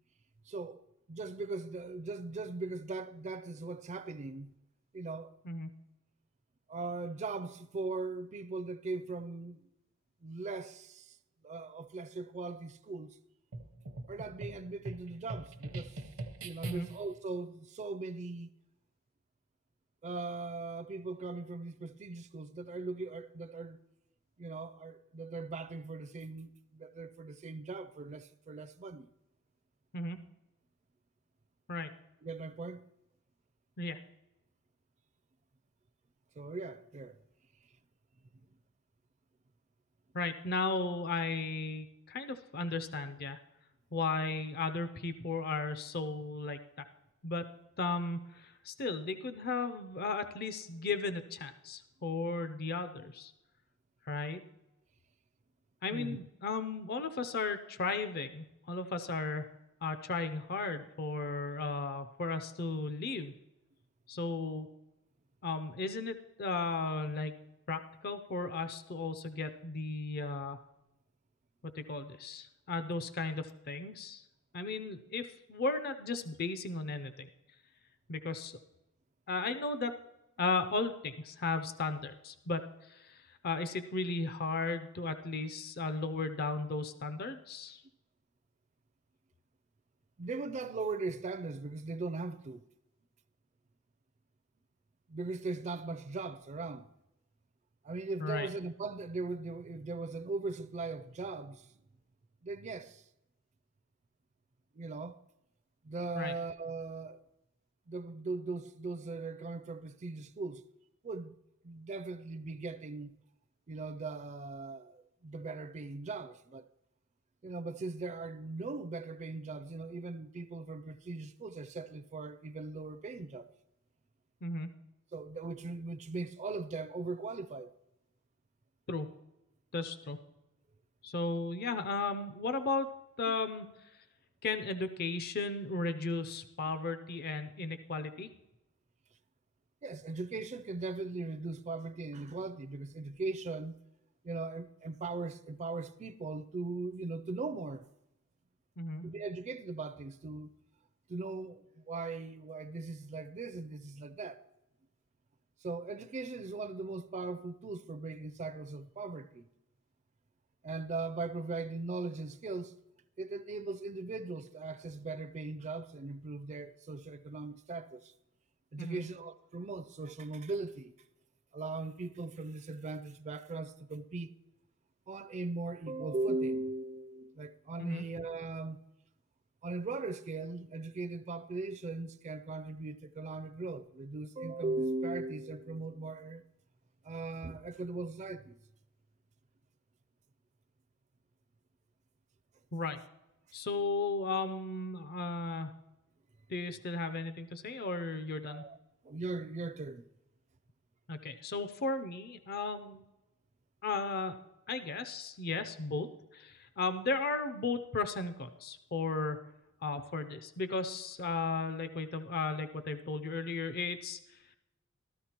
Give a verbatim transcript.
So just because the just just because that that is what's happening, you know, Mm-hmm. uh, jobs for people that came from less uh, of lesser quality schools are not being admitted to the jobs because you know there's Mm-hmm. also so many uh, people coming from these prestigious schools that are looking are, that are you know are that are batting for the same that are for the same job for less for less money. Mm-hmm. Right. Get my point? Yeah. So yeah, there. Right. Now I kind of understand, yeah, why other people are so like that. But um still they could have uh, at least given a chance for the others, right? I mean, Mhm. um all of us are thriving. All of us are uh, trying hard for uh for us to live. So um isn't it uh like practical for us to also get the uh what they call this uh those kind of things? I mean, if we're not just basing on anything, because uh, I know that uh all things have standards, but uh, is it really hard to at least uh, lower down those standards? They would not lower their standards because they don't have to because there's not much jobs around. I mean, if there was Right. an abundant, there would there, if there was an oversupply of jobs, then yes, you know, Right. the the, the those those that are coming from prestigious schools would definitely be getting, you know, the the better paying jobs. But you know, but since there are no better paying jobs, you know, even people from prestigious schools are settling for even lower paying jobs. Mm-hmm. So that- which which makes all of them overqualified. True. That's true. So yeah, um what about um can education reduce poverty and inequality? Yes, education can definitely reduce poverty and inequality because education, you know, em- empowers empowers people to you know to know more, to Mm-hmm. be educated about things, to to know why why this is like this and this is like that. So education is one of the most powerful tools for breaking cycles of poverty, and uh, by providing knowledge and skills, it enables individuals to access better paying jobs and improve their socioeconomic status. Education Mm-hmm. also promotes social mobility, allowing people from disadvantaged backgrounds to compete on a more equal footing. Like on a Mm-hmm. um, on a broader scale, educated populations can contribute to economic growth, reduce income disparities, and promote more uh, equitable societies. Right. So um uh do you still have anything to say or you're done? Your your turn. Okay. So for me, um uh I guess yes, both. Um there are both pros and cons for uh for this because uh like what I've- uh like what I've told you earlier, it's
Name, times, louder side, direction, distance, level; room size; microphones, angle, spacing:
voice 1, 0.5-0.8 1.1-4.6 4.9-5.3 6.7-9.6 10.2-11.2 11.4-13.1 14.1-16.0 16.4-18.5 20.0-23.8 24.4-29.1 32.2-32.8 36.4-37.2 55.9-56.2 90.2-92.6 95.1-96.9 97.8-101.7 102.4-103.0 104.7-105.2 105.8-107.2 107.9-110.6 111.0-111.3 111.6-113.2 113.7-116.7 117.4-123.5 125.1-127.7 133.3-133.4 139.8-143.7 144.2-147.9 149.0-150.5 151.1-154.4 155.6-159.5 160.6-162.7 163.2-168.1 168.7-171.0 171.5-174.3 175.1-178.8 179.6-186.4 187.0-188.6 198.5-198.8 199.0-200.0, right 3 dB, 35° right, 0.4 m, -39 dB
sound 1, 13.5-17.2, right 2 dB, 80° right, 0.8 m, -43 dB
voice 2, 40.1-43.4 43.9-46.6 47.2-47.4 47.8-53.3 54.1-54.4 55.8-59.5 59.8-63.3 64.1-64.7 65.4-67.4 67.7-70.6 71.6-74.2 74.5-77.3 78.1-78.6 79.3-79.9 80.4-87.8 98.2-98.5 106.2-106.3 124.4-124.7 128.9-129.1 129.7-130.2 131.0-132.9 133.2-133.7 134.4-138.3 148.8-149.1 168.8-169.0 177.8-178.0 192.7-193.0 193.5-195.7 196.5-198.7 201.1-203.0 203.8-204.4 204.7-206.1 206.3-209.4 209.8-214.2, left 3 dB, 45° left, 0.5 m, -35 dB
14.0 x 13.0 x 2.9 m
head